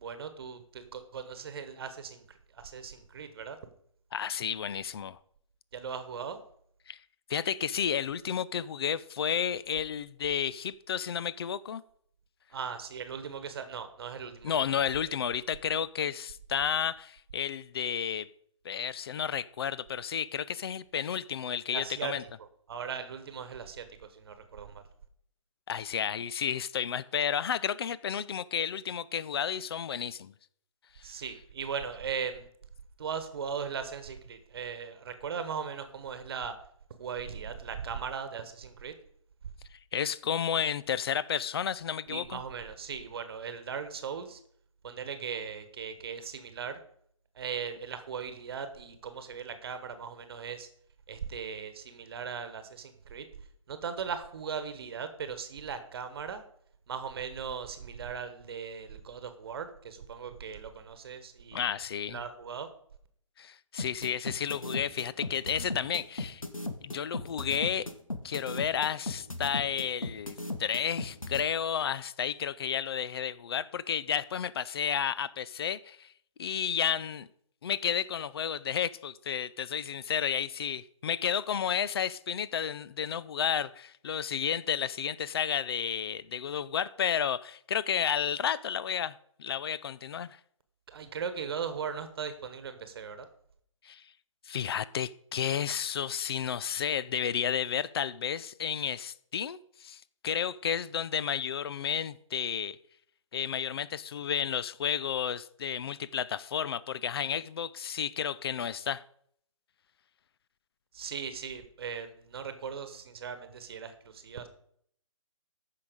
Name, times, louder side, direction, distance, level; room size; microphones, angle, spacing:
voice 1, 0.0-3.6 5.7-6.4 12.5-14.5 21.7-22.3 22.7-24.8 31.0-32.5 33.0-36.5 37.0-38.9 42.1-44.4 44.8-46.8 47.3-50.7 51.1-53.3 53.7-56.4 56.9-61.6 62.1-62.7 90.9-93.3 110.9-114.5, right 6 dB, 45° right, 1.2 m, -38 dB
voice 2, 4.1-5.2 6.9-7.0 7.3-11.8 14.4-18.3 18.6-22.2 25.7-30.3 31.0-31.1 39.9-42.4 61.5-62.2 63.4-66.4 66.8-67.9 68.2-76.1 76.4-77.3 77.6-90.4 93.8-94.0 94.5-102.8 103.3-109.0, left 8 dB, 45° left, 0.5 m, -32 dB
sound 1, 63.8-71.4, left 2 dB, 85° left, 1.4 m, -36 dB
14.0 x 5.8 x 5.1 m
figure-of-eight pair, 140°, 17 cm